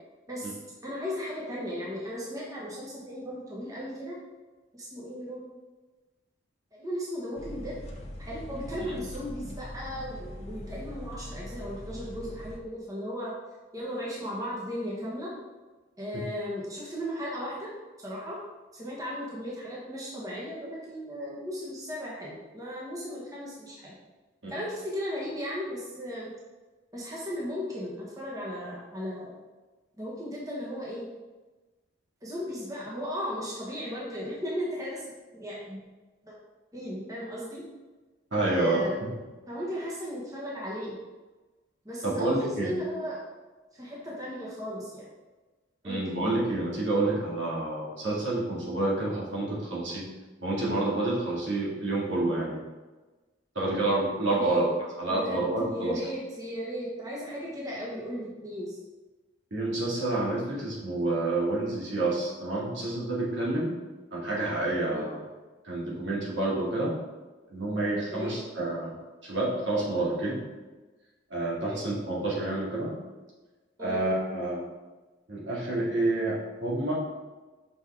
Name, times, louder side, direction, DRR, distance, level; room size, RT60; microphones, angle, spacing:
voice 1, 0.3-4.2 4.7-5.4 6.8-7.7 8.2-13.3 13.7-15.3 16.0-17.7 18.0-18.4 18.7-23.9 24.5-26.3 26.9-29.4 30.0-31.0 32.2-35.8 36.2-36.3 36.7-37.6 38.5-38.9 39.5-41.0 41.8-43.2 43.7-45.1 45.8-46.1 54.3-54.6 55.1-55.4 55.7-58.8 64.9-65.1 68.1-68.3 71.6-71.8 73.8-74.0, equal, 20° right, -6 dB, 1.2 m, -36 dB
sound 1, 7.4-12.6, left 1 dB, 35° left, 0.9 m, -41 dB
voice 2, 38.3-38.8 42.0-42.7 45.8-50.0 50.4-52.6 53.6-54.7 55.0-56.0 59.5-63.7 64.1-65.2 65.6-66.9 67.5-68.9 69.2-70.4 71.3-72.9 73.8-74.6 75.3-76.9, right 2 dB, 70° right, -6 dB, 2.2 m, -28 dB
6.3 x 5.4 x 3.6 m, 1.2 s
head